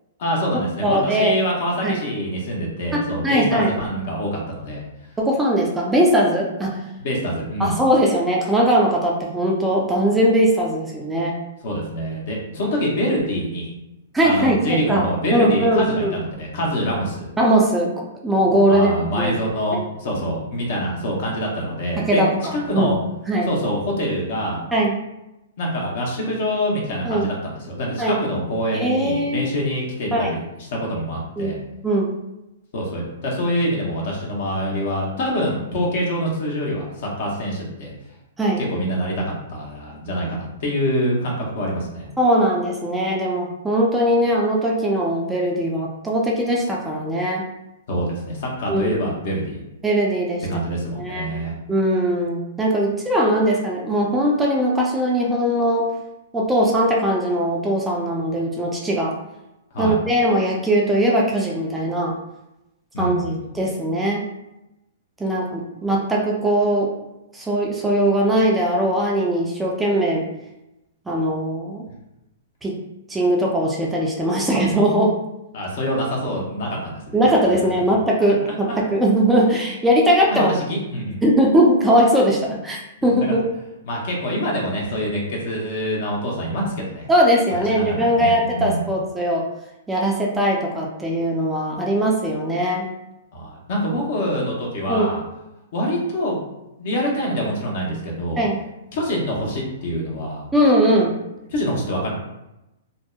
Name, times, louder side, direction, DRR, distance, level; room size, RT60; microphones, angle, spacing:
voice 1, 0.2-4.8 7.0-7.7 11.6-13.7 14.2-17.3 18.7-22.2 22.5-23.0 23.5-24.6 25.6-27.3 27.7-31.6 32.7-37.9 38.7-42.1 47.9-49.6 50.5-51.5 59.7-60.0 62.9-63.4 75.5-77.2 78.7-78.8 80.3-81.2 83.0-83.1 83.8-87.1 87.6-88.9 93.3-95.2 95.7-96.4 96.8-98.4 98.9-100.5 101.5-102.1, equal, 60° left, -2 dB, 0.8 m, -25 dB
voice 2, 0.8-1.4 1.8-2.0 2.9-3.7 5.2-6.8 7.6-11.4 14.1-14.6 14.9-15.1 15.3-16.1 17.4-19.3 19.7-19.9 22.0-22.3 22.7-23.0 23.3-23.5 24.7-25.0 27.0-27.3 28.0-28.2 28.7-29.5 30.1-30.3 31.4-31.6 31.8-32.1 38.4-38.6 42.2-47.5 48.7-49.0 49.8-50.4 51.0-51.3 51.7-55.9 56.3-59.1 59.8-62.1 63.0-64.2 65.2-66.9 67.3-70.3 71.1-71.8 72.6-72.8 73.1-75.1 77.1-80.5 81.2-83.4 87.1-89.5 89.9-92.9 94.9-95.1 98.4-98.6 100.5-101.1, right 1 dB, 10° right, -3 dB, 0.4 m, -20 dB
2.6 x 2.0 x 2.3 m, 0.92 s
hypercardioid pair, 120°, 0 cm